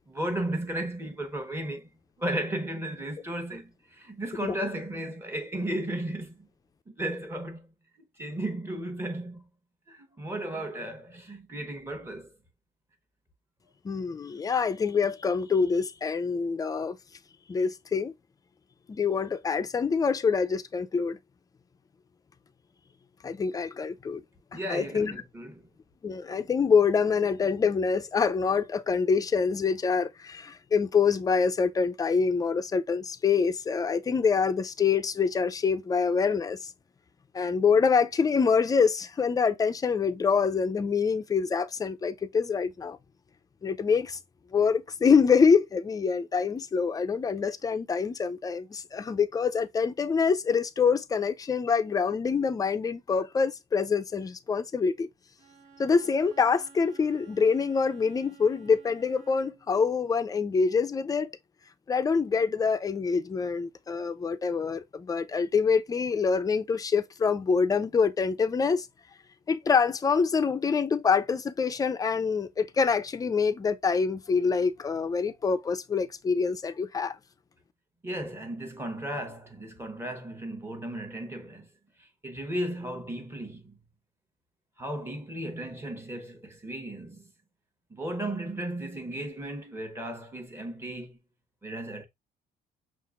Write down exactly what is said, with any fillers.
Boredom disconnects people from meaning, while attentiveness restores it. This contrast explains why engagement is less about changing tools and more about uh, creating purpose. Hmm. Yeah, I think we have come to this end of this thing. Do you want to add something or should I just conclude? I think I'll conclude. Yeah, I you can think conclude. mm, I think boredom and attentiveness are not a conditions which are imposed by a certain time or a certain space. Uh, I think they are the states which are shaped by awareness. And boredom actually emerges when the attention withdraws and the meaning feels absent, like it is right now. And it makes work seem very heavy and time slow. I don't understand time sometimes because attentiveness restores connection by grounding the mind in purpose, presence, and responsibility. So the same task can feel draining or meaningful depending upon how one engages with it. But I don't get the engagement, uh, whatever. But ultimately, learning to shift from boredom to attentiveness, it transforms the routine into participation, and it can actually make the time feel like a very purposeful experience that you have. Yes, and this contrast, this contrast between boredom and attentiveness, it reveals how deeply, how deeply attention shapes experience. Boredom reflects disengagement where task feels empty, whereas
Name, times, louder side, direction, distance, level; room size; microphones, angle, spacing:
voice 1, 0.1-1.9 2.2-6.5 6.9-7.7 8.2-9.5 9.9-12.3 24.5-25.6 78.0-81.7 82.0-83.8 84.8-87.3 87.9-91.2 91.6-92.0, right 1 dB, 15° right, 1.1 m, -35 dB
voice 2, 13.8-17.0 17.5-18.1 18.9-21.2 23.2-24.2 24.5-25.2 26.0-36.7 37.3-43.0 43.6-44.2 44.5-55.1 55.8-61.3 61.9-68.9 69.5-77.2, left 5 dB, 20° left, 0.4 m, -25 dB
Bowed string instrument, 55.4-59.8, right 4 dB, 85° right, 1.3 m, -53 dB
5.6 x 2.5 x 2.4 m
cardioid pair, 110°, 17 cm